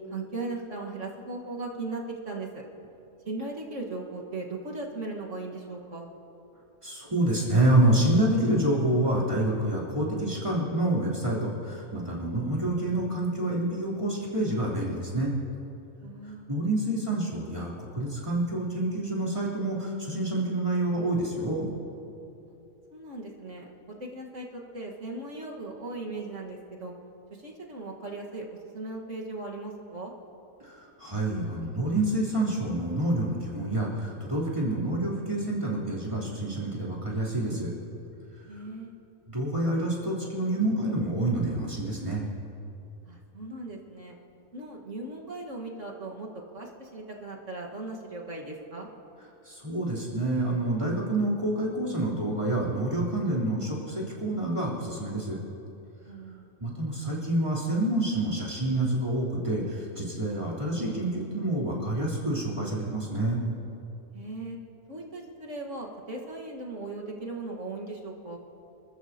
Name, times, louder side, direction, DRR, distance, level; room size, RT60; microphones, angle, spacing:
voice 1, 0.1-2.6 3.3-6.1 16.0-16.5 22.9-26.9 27.3-28.5 28.7-30.1 38.5-38.9 43.1-44.2 44.5-48.9 56.1-56.5 64.1-64.6 64.9-68.4, right 2 dB, 55° right, -1 dB, 1.9 m, -38 dB
voice 2, 6.8-15.3 16.5-21.7 30.6-37.7 39.3-42.3 49.4-55.4 56.6-63.4, right 1 dB, 20° right, -6 dB, 3.4 m, -27 dB
29.5 x 14.0 x 2.8 m, 2.8 s
omnidirectional pair, 1.5 m